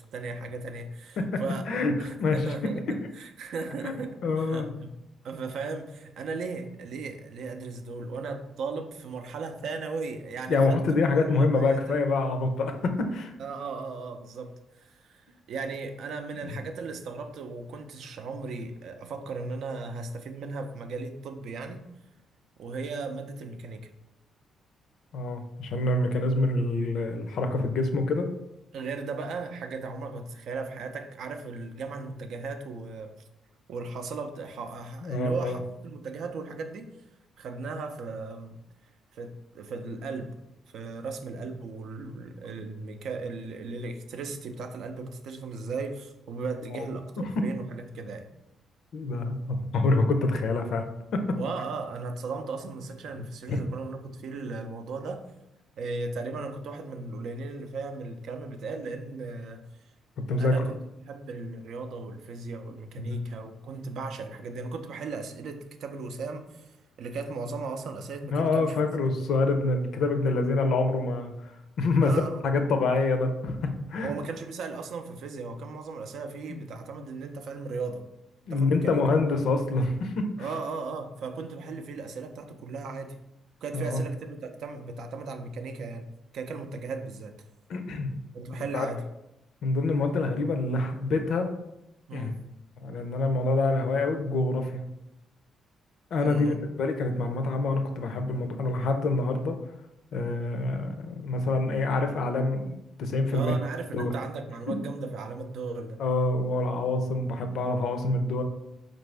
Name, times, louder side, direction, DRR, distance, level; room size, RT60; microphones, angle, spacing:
voice 1, 0.0-1.6 2.0-5.0 5.2-10.8 11.3-12.0 13.4-21.8 22.6-23.9 28.7-33.1 33.7-36.9 37.4-38.6 39.1-40.3 40.7-48.3 51.4-55.2 55.8-59.7 60.4-66.7 67.0-68.8 69.1-69.2 72.0-72.4 74.0-78.0 78.5-79.0 80.4-83.2 83.6-86.1 86.3-87.3 88.3-89.0 92.1-92.4 96.2-96.6 103.3-106.0, right 4 dB, 70° right, 6 dB, 0.4 m, -36 dB
voice 2, 1.7-2.4 3.8-4.7 10.5-13.3 25.1-28.3 35.0-35.6 46.7-46.8 47.4-47.5 48.9-50.8 51.1-51.4 53.5-53.6 60.3-60.7 63.0-63.2 68.3-71.3 71.8-72.1 72.4-74.1 76.5-76.6 78.5-80.2 83.7-84.0 87.7-88.1 88.7-88.9 89.6-91.5 92.1-92.3 92.8-94.8 96.1-99.6 100.1-103.5 103.9-104.1 104.7-104.8 106.0-108.4, left 3 dB, 70° left, 6 dB, 0.5 m, -26 dB
4.0 x 2.6 x 3.3 m, 0.86 s
cardioid pair, 90°, 0 cm